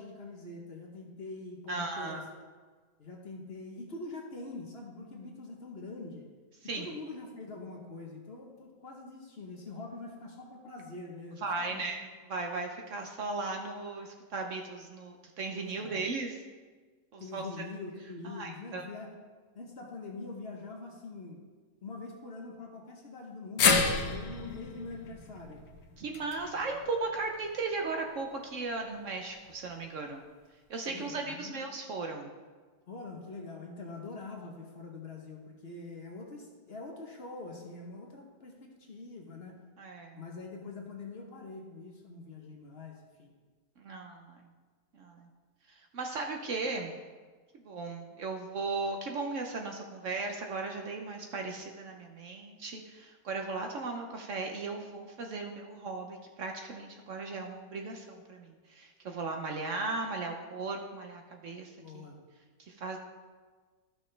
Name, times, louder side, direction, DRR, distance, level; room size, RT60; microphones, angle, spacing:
voice 1, 0.0-2.2 3.0-6.3 6.8-11.8 15.8-16.0 17.2-19.1 19.5-21.4 21.8-25.6 26.7-26.8 30.9-31.7 32.9-39.6 40.2-43.3 61.8-62.2, left 3 dB, 45° left, 1 dB, 1.0 m, -44 dB
voice 2, 1.7-2.2 6.6-6.9 11.4-12.0 12.3-16.4 17.1-17.4 18.2-18.8 26.0-30.2 30.7-32.3 39.8-40.2 43.8-44.4 44.9-45.3 45.9-46.9 47.6-62.1 62.6-63.0, right 3 dB, 60° right, 3 dB, 1.0 m, -37 dB
sound 1, 23.6-27.8 28.2-28.3 29.5-29.6, left 5 dB, 70° left, 1.3 m, -31 dB
12.5 x 6.0 x 3.3 m, 1.4 s
omnidirectional pair, 1.7 m